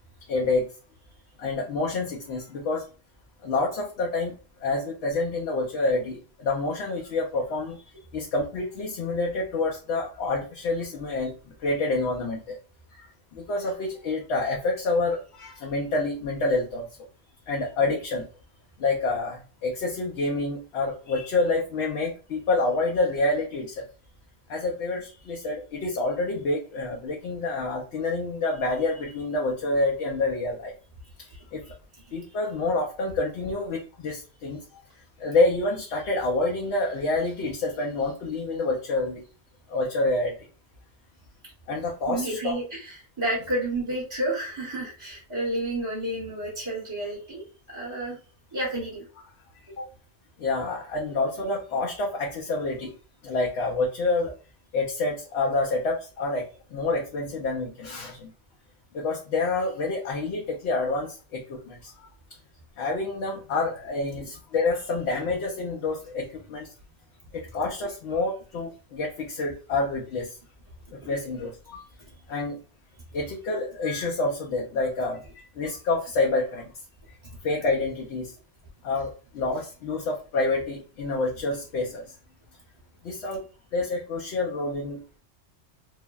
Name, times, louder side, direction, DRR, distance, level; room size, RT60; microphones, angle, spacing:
voice 1, 0.3-0.7 1.4-2.8 3.4-4.3 4.6-7.8 8.1-12.6 13.0-16.9 17.5-18.3 18.8-23.8 24.5-30.7 31.2-31.7 32.1-34.8 35.2-39.2 39.7-40.3 41.7-42.6 50.4-52.9 53.2-54.3 54.7-56.4 56.7-58.3 58.9-62.1 62.8-66.7 67.3-70.4 70.9-71.8 72.3-72.6 73.1-75.3 75.5-76.7 77.4-78.3 78.8-82.0 83.0-83.4 83.7-85.0, left 2 dB, 70° left, -1 dB, 0.8 m, -28 dB
voice 2, 42.1-48.2 48.5-49.0 49.8-49.9, right 1 dB, 20° right, -7 dB, 0.8 m, -31 dB
3.3 x 2.1 x 2.2 m, 0.36 s
omnidirectional pair, 1.2 m